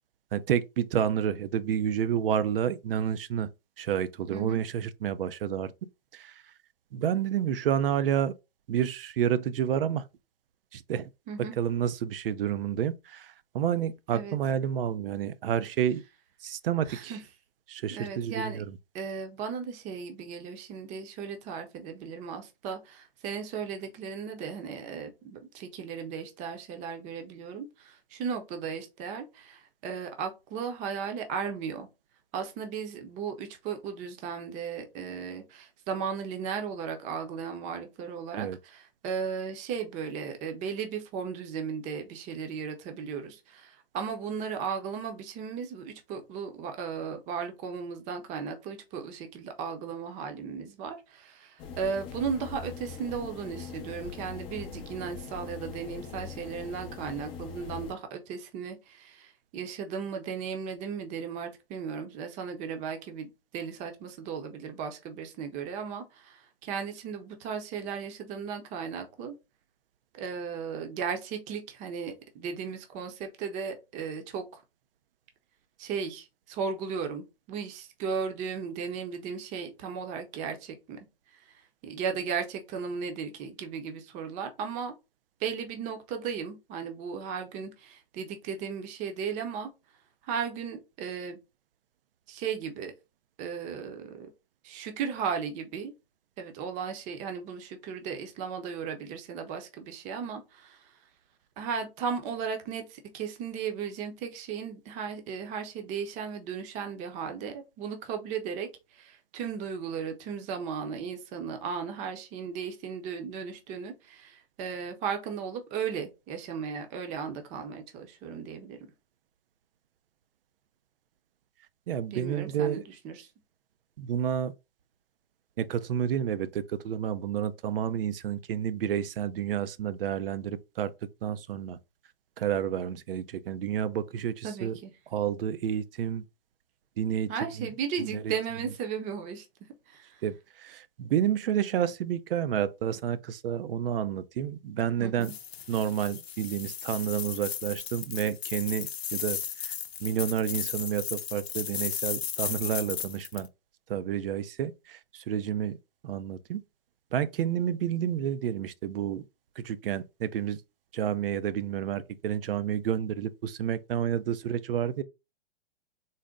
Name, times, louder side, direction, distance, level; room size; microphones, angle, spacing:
voice 1, 0.3-3.5 3.8-5.7 6.1-6.4 6.9-8.3 8.7-10.0 10.7-11.1 11.6-16.0 16.4-17.2 17.7-18.8 38.4-38.6 121.9-122.8 124.0-124.5 125.6-130.9 131.2-131.8 132.4-134.8 135.1-136.2 137.0-137.3 137.6-137.7 138.0-138.3 140.2-145.3 145.7-149.8 150.0-153.5 153.9-155.8 156.0-156.6 157.1-159.2 159.6-160.6 160.9-165.0, right 9 dB, 65° right, 0.5 m, -30 dB
voice 2, 16.9-17.2 17.9-18.6 18.9-31.9 32.3-69.4 70.1-74.6 75.8-81.0 81.3-84.9 85.4-89.7 90.2-91.4 92.3-92.9 93.4-94.3 94.6-95.9 96.4-100.9 101.6-118.8 122.1-123.3 134.4-134.9 137.3-139.5 139.9-140.2 145.0-145.3, right 6 dB, 25° right, 0.6 m, -36 dB
sound 1, 51.6-57.9, left 5 dB, 15° left, 0.4 m, -41 dB
sound 2, 145.2-153.5, left 9 dB, 85° left, 0.6 m, -35 dB
4.0 x 2.1 x 3.6 m
hypercardioid pair, 130°, 30 cm